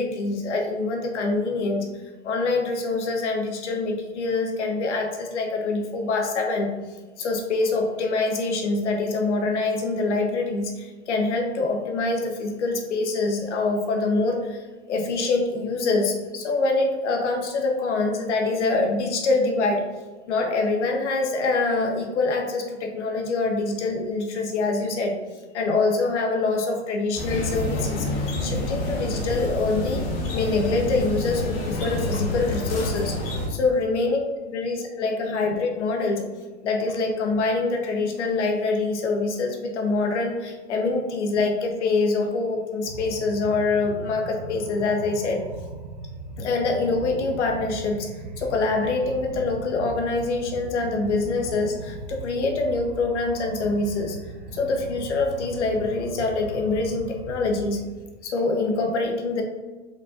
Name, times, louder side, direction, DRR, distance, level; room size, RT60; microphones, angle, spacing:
voice 1, 0.0-1.9 2.2-6.8 7.2-19.9 20.3-25.2 25.5-28.1 28.4-30.0 30.3-33.2 33.5-34.3 34.5-36.3 36.6-45.4 46.4-48.1 48.4-54.2 54.5-57.8 58.2-59.4, left 3 dB, 80° left, 3 dB, 0.8 m, -25 dB
sound 1, 27.2-33.5, left 1 dB, 55° left, 1.2 m, -28 dB
sound 2, 42.8-57.8, right 2 dB, 45° right, 0.5 m, -38 dB
5.1 x 3.9 x 2.4 m, 1.3 s
hypercardioid pair, 150°, 35 cm